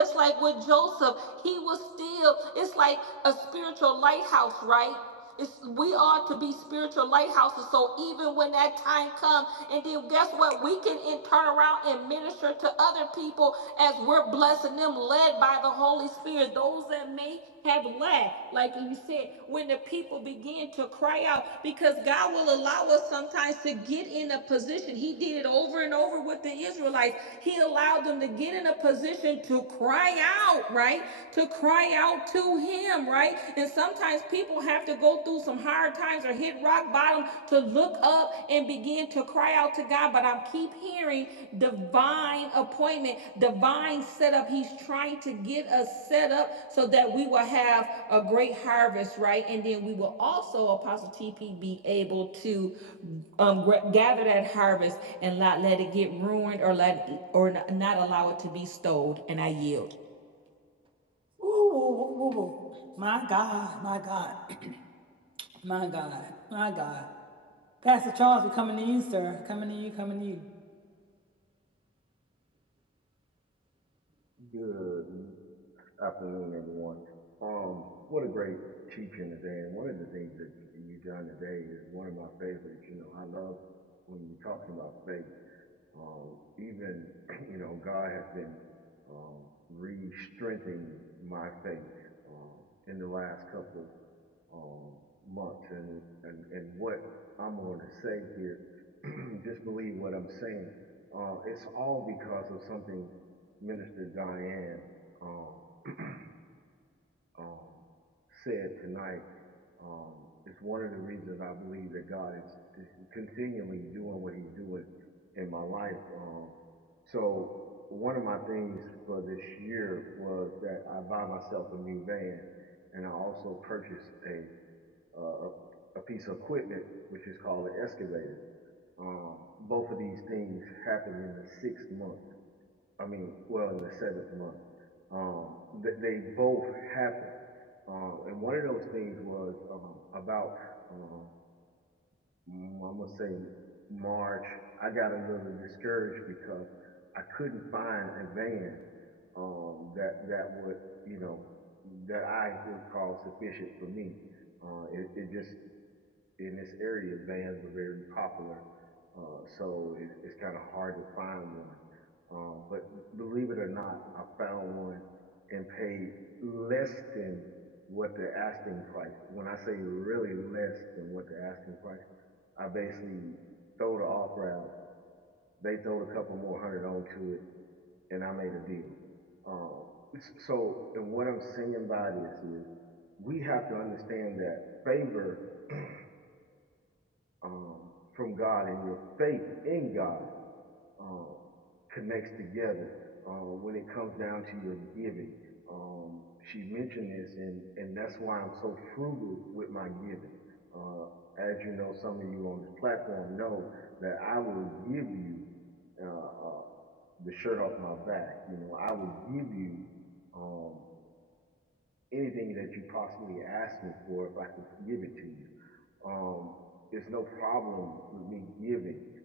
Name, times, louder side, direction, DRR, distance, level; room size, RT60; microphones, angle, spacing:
voice 1, 0.0-3.0 3.2-5.0 5.4-17.4 17.6-59.9, right 4 dB, 85° right, 7 dB, 0.7 m, -26 dB
voice 2, 61.4-62.5 63.0-64.3 64.6-64.8 65.4-67.1 67.8-70.4, right 1 dB, 30° right, 5 dB, 1.3 m, -28 dB
voice 3, 74.4-75.4 76.0-77.0 77.4-78.6 78.9-83.6 84.1-85.3 85.9-88.6 89.1-91.9 92.2-92.6 92.9-93.9 94.5-97.0 97.4-98.6 99.0-100.7 101.1-103.1 103.6-104.8 105.2-106.3 107.4-107.8 108.3-109.2 109.8-112.5 112.8-114.9 115.4-116.5 117.1-117.5 117.9-122.5 122.9-124.5 125.1-125.5 126.0-126.8 127.1-128.4 129.0-132.2 133.0-134.6 135.1-137.4 137.9-141.3 142.5-143.5 143.9-146.7 147.1-148.8 149.3-150.8 151.1-151.5 151.8-154.1 154.6-155.5 156.4-158.6 159.1-161.8 162.3-165.0 165.5-166.1 166.4-167.4 167.9-172.0 172.6-173.4 173.8-174.7 175.6-177.4 178.1-178.9 179.4-179.9 180.1-182.7 183.2-184.6 184.8-185.4 185.7-186.1 187.4-190.3 191.0-191.4 191.9-192.9 193.2-195.3 195.7-200.3 200.7-201.1 201.4-205.4 206.0-206.6 207.2-209.8 210.3-210.8 212.1-215.5 216.0-216.5 216.9-219.0, right 2 dB, 55° right, 5 dB, 1.8 m, -37 dB
28.0 x 22.0 x 4.9 m, 2.3 s
head